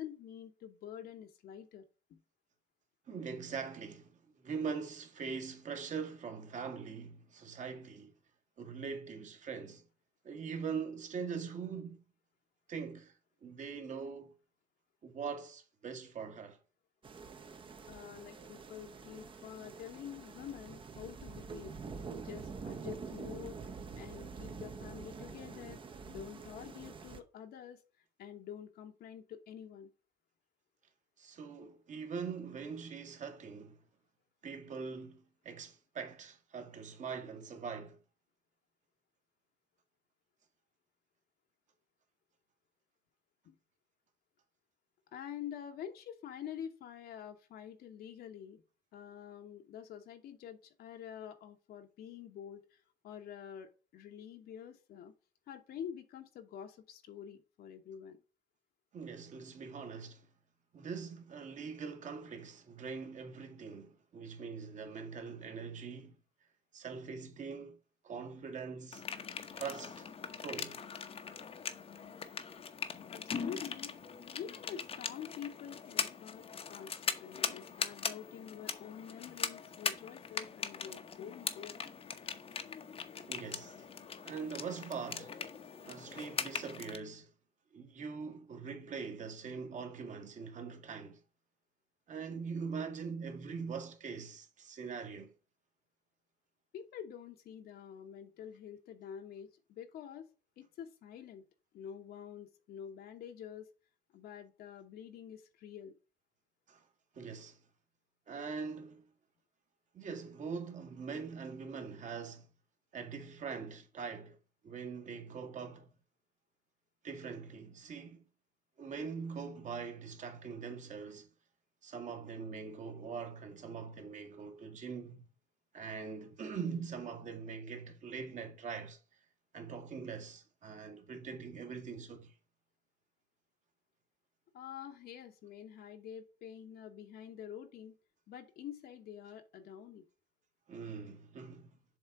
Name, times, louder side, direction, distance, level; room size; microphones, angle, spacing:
voice 1, 0.0-1.8 2.1-2.2 17.9-21.7 22.1-23.5 24.0-25.8 26.1-27.8 28.2-29.9 43.4-43.5 45.1-48.6 48.9-55.1 55.5-58.2 73.1-73.9 74.3-76.9 77.2-81.8 96.7-100.3 100.6-101.4 101.7-103.7 104.1-105.9 134.5-137.9 138.3-140.0, left 9 dB, 70° left, 1.2 m, -47 dB
voice 2, 3.1-8.1 8.6-9.8 10.2-12.0 12.7-13.1 13.4-14.4 15.0-16.6 31.2-33.8 34.4-38.0 58.9-60.2 60.7-66.2 66.7-67.8 68.0-69.0 69.6-70.1 70.4-70.8 72.8-72.9 83.3-83.9 84.2-85.4 85.8-87.3 87.7-91.2 92.1-95.3 106.7-106.8 107.1-107.6 108.3-109.0 109.9-112.5 112.9-114.4 114.6-115.9 117.0-118.2 118.8-121.3 121.8-125.2 125.7-129.0 129.5-132.3 140.7-141.8, right 5 dB, 45° right, 1.7 m, -42 dB
sound 1, 17.0-27.2, right 5 dB, 30° right, 0.9 m, -46 dB
sound 2, 68.9-87.0, left 6 dB, 35° left, 0.8 m, -41 dB
7.2 x 3.7 x 4.8 m
cardioid pair, 110°, 17 cm